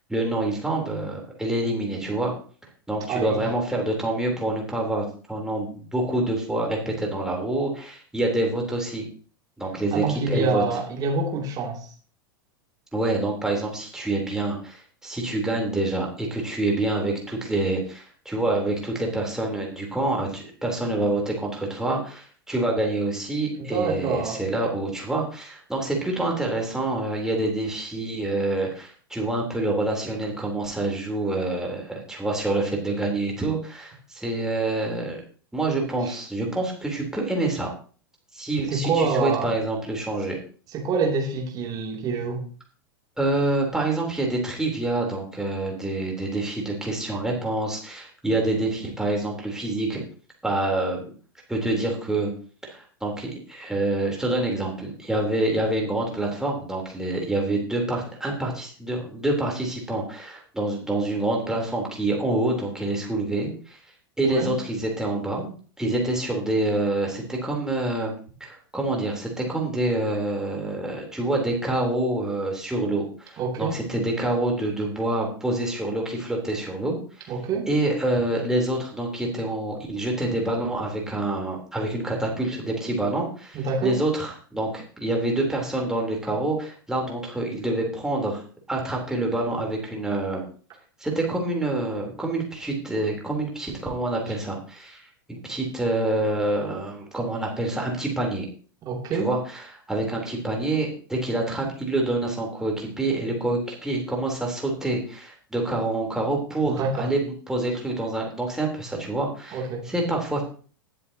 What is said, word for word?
le nom il tombe, euh, elle est éliminée, tu vois. Donc tu dois vraiment faire de ton mieux pour ne pas avoir ton nom beaucoup de fois répété dans la roue. Il y a des votes aussi. Donc les Ah, donc équipes, il y elles votent. a, il y a beaucoup de chance. Ouais, donc par exemple, si tu es bien, si tu gagnes déjà et que tu es bien avec toutes les, tu vois, avec toutes les personnes du camp, euh, tu- personne ne va voter contre toi, tu vas gagner aussi et D'accord. c'est là où tu vois. Donc c'est plutôt intéressant, euh, il y a des défis, euh, tu vois un peu le relationnel, comment ça joue, euh, tu vois, sur le fait de gagner et tout. C'est, euh, moi je pense, je pense que tu peux aimer ça. Si, C'est si tu souhaites par quoi, exemple changer. c'est quoi les défis qu'il qu'il joue? Euh, par exemple, il y a des trivia, donc euh, des, des défis de questions-réponses. Il y a des défis, par exemple, physiques. Bah, euh, je peux te dire que, donc, euh, je te donne un exemple. Il y avait, il y avait une grande plateforme, donc les- il y avait deux, part- un partic- deux, deux participants dans, dans une grande plateforme qui est en haut, donc elle est soulevée, et les Ouais. autres, ils étaient en bas. Ils étaient sur des, euh, c'était comme, euh, comment dire, c'était comme des, euh, tu vois, des carreaux euh, sur l'eau. Ok. Donc, c'était des carreaux de, de bois posés sur l'eau qui flottaient sur l'eau. Ok. Et euh, les autres, donc, qui étaient en- ils jetaient des ballons avec un, avec une catapulte, des petits ballons. Les D'accord. autres, donc, il y avait deux personnes dans le carreau. L'un d'entre eux, il devait prendre, attraper le ballon avec une, euh, c'était comme une, euh, comme une petite, euh, comme une petite, comment on appelle ça? Une petite, euh, comment on appelle ça? Un petit panier, Ok. tu vois? Avec un petit panier, dès qu'il attrape, il le donne à son coéquipier et le coéquipier, il commence à sauter de carreau en carreau pour D'accord. aller poser le truc dans un... Donc c'est un peu ça, tu vois? Ok. C'est parfois...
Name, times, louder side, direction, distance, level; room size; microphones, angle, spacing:
voice 1, 0.1-2.3 2.9-9.1 9.6-10.6 12.9-35.2 35.5-37.7 38.3-40.4 43.2-50.0 50.4-51.1 51.5-52.3 52.6-63.8 64.2-65.5 65.8-68.1 68.4-77.3 77.7-88.4 88.7-90.4 91.0-95.0 95.3-98.5 99.1-109.6 109.9-110.4, right 2 dB, 5° right, 3.6 m, -27 dB
voice 2, 3.1-3.4 9.9-11.9 23.6-24.4 36.0-36.1 38.7-39.5 40.7-42.4 64.2-64.5 73.4-73.8 77.3-77.7 83.5-84.0 98.8-99.3 106.7-107.1 109.5-109.9, right 4 dB, 30° right, 2.9 m, -26 dB
20.0 x 7.7 x 2.9 m
figure-of-eight pair, 90°, 12 cm